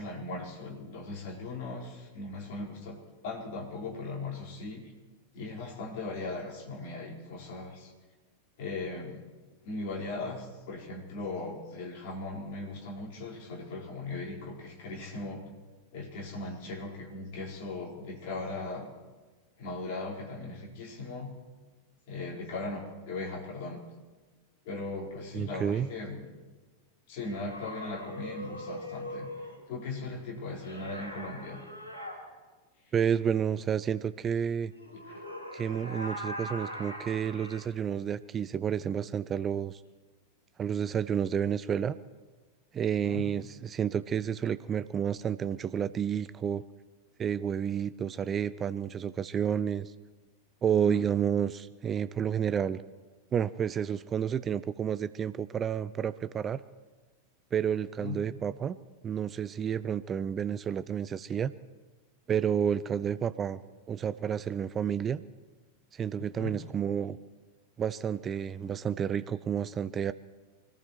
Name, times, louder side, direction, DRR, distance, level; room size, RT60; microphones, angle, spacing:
voice 1, 0.0-4.9 5.3-7.9 8.6-9.2 9.6-15.4 15.9-18.9 19.6-21.3 22.1-23.8 24.6-26.3 27.1-29.3 29.7-31.6 32.8-32.9 35.1-35.2 43.0-43.3 50.8-51.0 58.0-58.2 66.2-66.6 66.9-67.0, left 3 dB, 50° left, -3 dB, 4.5 m, -38 dB
voice 2, 25.3-25.9 32.9-34.7 35.5-39.8 40.6-42.0 42.7-46.6 47.2-49.9 50.6-52.8 53.3-56.6 57.5-58.8 59.0-61.5 62.3-63.6 63.9-65.2 65.9-67.2 67.8-70.1, right 8 dB, 25° right, 17 dB, 0.4 m, -30 dB
sound 1, 27.2-29.6 30.6-32.2 34.7-37.7, equal, 85° right, 4.2 m, -41 dB
24.5 x 18.5 x 3.1 m, 1.3 s
figure-of-eight pair, 90°, 0 cm